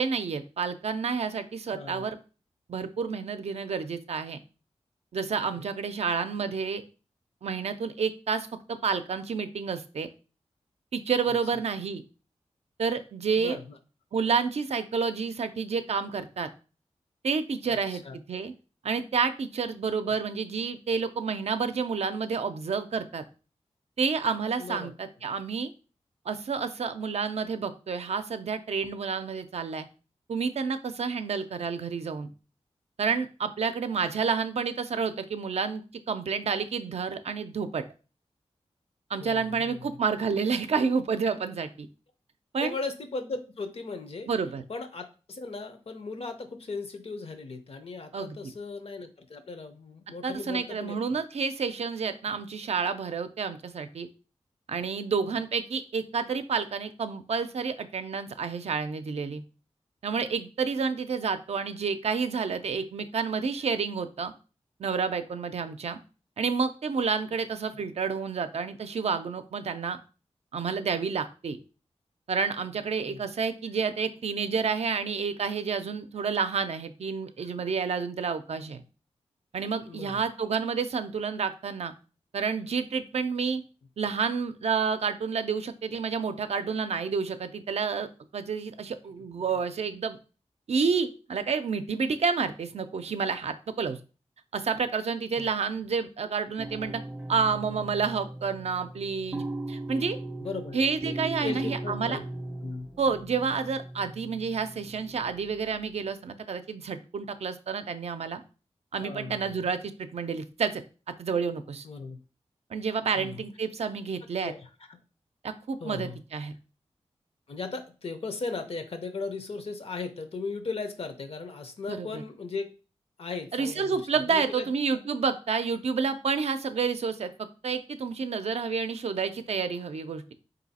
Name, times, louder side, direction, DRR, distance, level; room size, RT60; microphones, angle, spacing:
voice 1, 0.0-2.2 2.7-4.4 5.1-6.8 7.4-10.1 10.9-12.0 12.8-13.6 14.1-16.5 17.2-18.0 18.3-18.5 18.8-23.2 24.0-25.7 26.3-29.9 30.3-32.3 33.0-37.8 39.1-41.9 42.5-42.8 44.3-44.6 48.1-48.4 50.2-54.1 54.7-59.4 60.0-64.3 64.8-66.0 66.4-70.0 70.5-71.6 72.3-78.8 79.5-81.9 82.3-83.6 84.0-88.1 88.3-90.2 90.7-94.0 94.5-97.0 97.3-100.2 100.7-102.2 103.0-108.4 108.9-110.8 111.2-111.9 112.7-114.5 115.4-116.5 121.9-122.2 123.5-127.3 127.6-130.3, right 5 dB, 65° right, 9 dB, 0.4 m, -29 dB
voice 2, 1.7-2.0 5.5-5.6 11.3-11.4 13.4-13.8 17.7-18.2 20.0-20.1 24.6-24.9 39.2-39.9 42.6-44.3 44.7-51.2 52.3-52.4 55.3-55.4 65.7-65.8 67.7-67.8 73.0-73.2 79.9-80.2 89.4-89.5 95.4-95.5 100.4-102.2 102.6-102.9 109.0-109.6 111.8-112.2 113.2-113.4 114.4-115.0 115.8-116.2 117.5-122.7 123.2-124.6, left 4 dB, 60° left, 7 dB, 0.7 m, -37 dB
sound 1, 96.6-105.6, right 2 dB, 10° right, 0.5 m, -38 dB
3.9 x 2.7 x 4.1 m, 0.34 s
wide cardioid pair, 80°, 11 cm